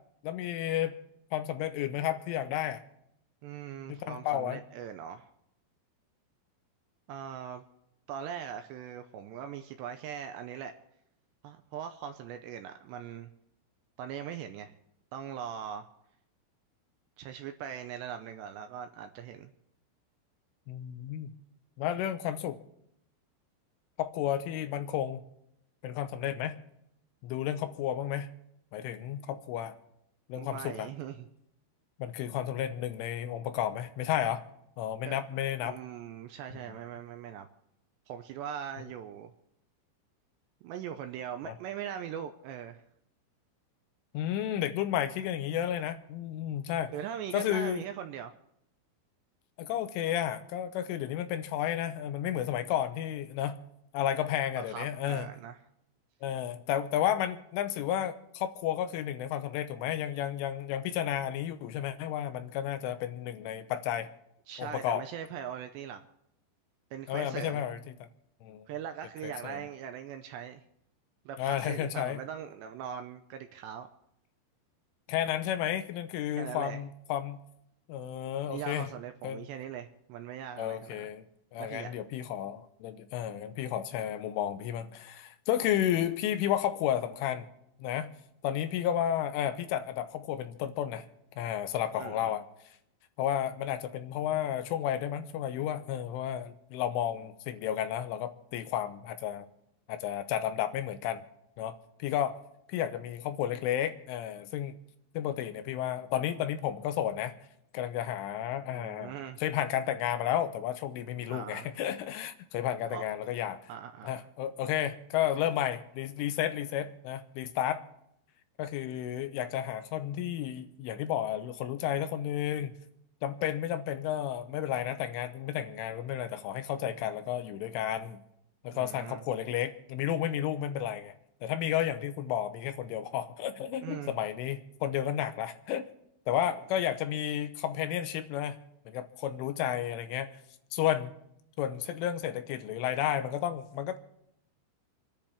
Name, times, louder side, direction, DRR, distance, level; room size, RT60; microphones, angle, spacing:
voice 1, 0.2-1.0 1.3-2.8 3.9-4.6 20.7-21.3 21.8-22.6 24.0-25.2 25.8-26.6 27.2-28.3 28.7-29.7 30.3-30.9 32.0-34.4 34.8-35.8 41.4-41.6 44.1-46.9 47.3-47.8 49.6-53.6 53.9-55.3 56.2-64.1 64.6-65.0 67.1-68.0 68.4-68.7 69.2-69.6 71.4-72.2 75.1-77.4 77.9-78.9 79.2-79.5 80.6-81.3 81.5-87.5 87.8-88.1 88.4-91.1 91.4-92.4 93.2-99.5 99.9-101.2 101.6-102.4 102.7-104.8 105.1-107.3 107.7-109.1 109.4-113.6 114.0-117.8 118.6-122.7 123.2-128.2 128.6-131.1 131.4-135.9 136.3-138.6 138.9-140.3 140.7-141.1 141.6-144.0, left 11 dB, 85° left, 9 dB, 3.4 m, -32 dB
voice 2, 3.4-5.3 7.1-7.6 8.1-10.7 11.4-13.3 14.0-14.8 15.1-15.8 17.2-19.5 30.4-31.3 35.1-35.2 35.6-37.5 38.1-39.3 40.6-42.8 46.9-48.3 54.6-55.6 64.5-66.0 66.9-67.6 68.7-70.6 71.3-73.9 76.4-76.8 78.5-81.1 81.6-82.0 92.0-92.3 108.7-109.4 111.3-111.7 112.9-113.1 113.7-114.3 128.7-129.2 133.8-134.1 136.5-136.6, right 9 dB, 80° right, 7 dB, 2.6 m, -41 dB
28.0 x 10.5 x 3.4 m, 0.77 s
omnidirectional pair, 5.6 m